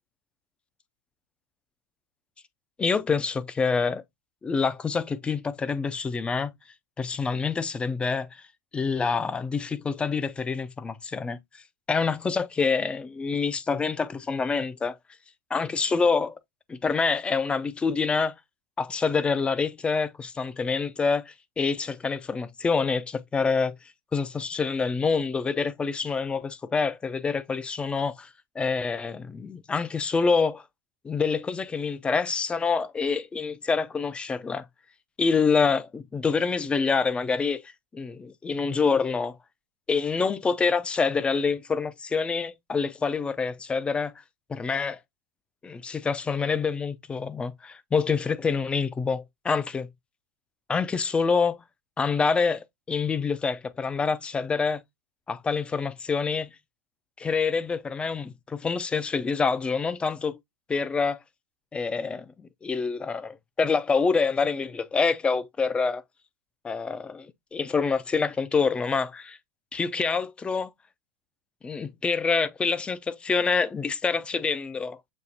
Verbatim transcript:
Io penso che la cosa che più impatterebbe su di me, personalmente, sarebbe la difficoltà di reperire informazioni. È una cosa che mi spaventa profondamente. Anche solo per me è un'abitudine accedere alla rete costantemente e cercare informazioni, cercare cosa sta succedendo nel mondo, vedere quali sono le nuove scoperte, vedere quali sono, ehm, anche solo delle cose che mi interessano e iniziare a conoscerle. Il dovermi svegliare magari, mhmm, in un giorno e non poter accedere alle informazioni alle quali vorrei accedere, per me, mhmm, si trasformerebbe molto molto in fretta in un incubo. Anzi, anche solo andare in biblioteca per andare a accedere a tali informazioni creerebbe per me un profondo senso di disagio, non tanto per, ehm, il per la paura di andare in biblioteca o per, ehm, informazioni a contorno, ma più che altro, mhmm, per quella sensazione di stare accedendo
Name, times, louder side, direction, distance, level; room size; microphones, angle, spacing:
voice 1, 2.8-4.0 4.4-6.5 7.0-8.4 8.7-11.4 11.9-15.0 15.5-16.4 16.7-18.3 18.8-23.8 24.1-28.3 28.6-30.6 31.0-34.7 35.2-39.4 39.9-44.1 44.5-45.0 45.6-49.9 50.7-51.6 52.0-54.8 55.3-56.5 57.2-60.4 60.7-61.2 61.7-62.2 62.6-66.0 66.6-69.4 69.7-70.7 71.6-75.0, left 5 dB, 10° left, 0.4 m, -26 dB
7.0 x 2.4 x 2.7 m
supercardioid pair, 135°, 9 cm